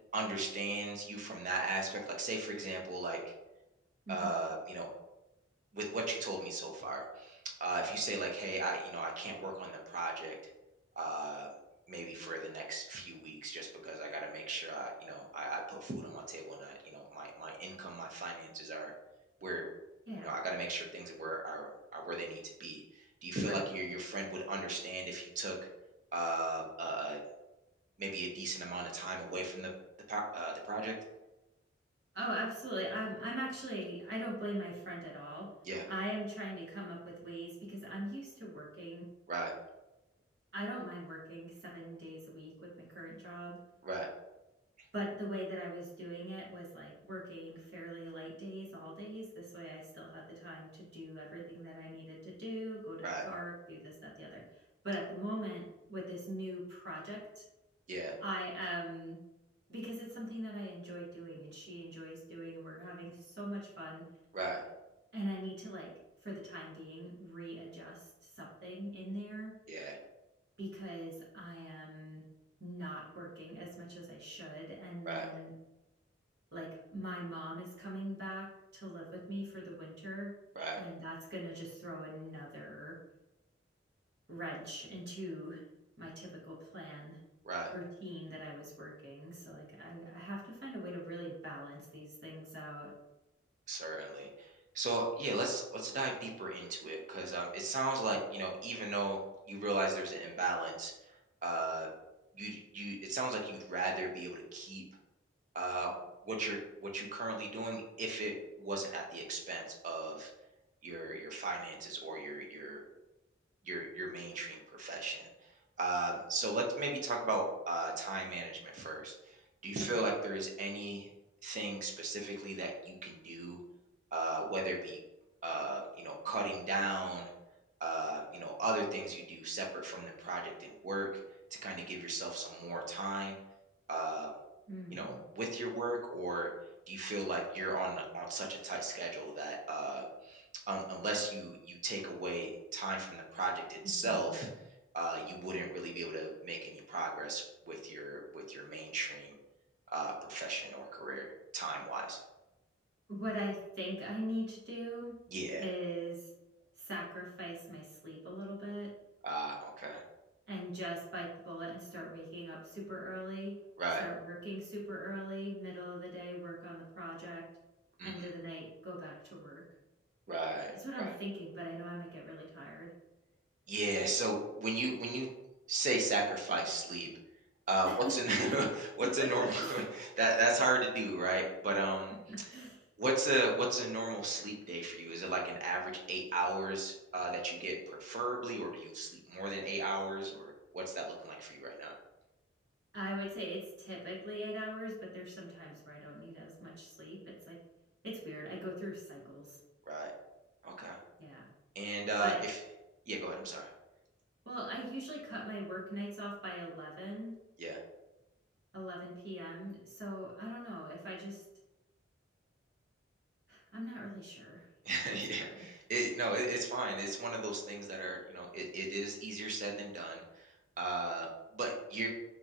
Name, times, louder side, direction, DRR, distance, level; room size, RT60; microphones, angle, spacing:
voice 1, 0.1-3.3 4.1-4.9 5.7-10.3 11.0-11.5 11.9-18.9 19.4-19.7 20.2-25.6 26.1-27.2 28.0-29.7 30.1-30.9 35.7-35.8 39.3-39.5 43.8-44.1 53.0-53.3 57.9-58.1 64.3-64.6 69.7-70.0 75.1-75.3 80.6-80.8 87.4-87.7 93.7-99.2 99.5-100.9 101.4-101.9 102.3-104.8 105.5-105.9 106.2-108.3 108.6-110.3 110.8-112.8 113.6-115.3 115.8-119.4 119.6-121.1 121.4-123.6 124.1-125.0 125.4-127.3 127.8-131.1 131.6-133.4 133.9-134.3 134.9-136.5 136.9-144.5 144.9-149.3 149.9-152.2 155.3-155.6 159.2-160.0 163.8-164.0 168.0-168.3 170.3-170.7 171.0-171.1 173.7-175.3 175.7-177.1 177.7-182.1 183.0-191.9 199.9-200.1 200.6-201.0 201.8-202.6 203.1-203.7 207.6-207.8 214.8-222.1, right 2 dB, 40° right, 1 dB, 0.5 m, -36 dB
voice 2, 32.1-35.5 35.9-39.1 40.5-43.6 44.9-57.4 58.2-59.2 59.7-64.0 65.1-65.9 66.2-69.5 70.6-72.2 72.6-75.5 76.5-78.5 78.7-80.3 80.7-83.0 84.3-85.6 86.0-87.2 87.7-92.9 119.9-120.1 134.7-135.2 144.0-144.3 153.1-155.2 155.6-156.3 156.8-158.9 160.5-163.5 164.0-167.4 168.0-169.6 170.8-172.9 177.8-178.1 178.4-178.5 179.0-179.8 182.3-182.8 192.9-197.6 198.0-199.6 201.2-201.5 202.2-202.4 204.4-207.4 208.7-211.4 213.5-214.7 215.1-215.7, equal, 60° right, -5 dB, 1.1 m, -42 dB
3.0 x 2.7 x 2.4 m, 0.95 s
head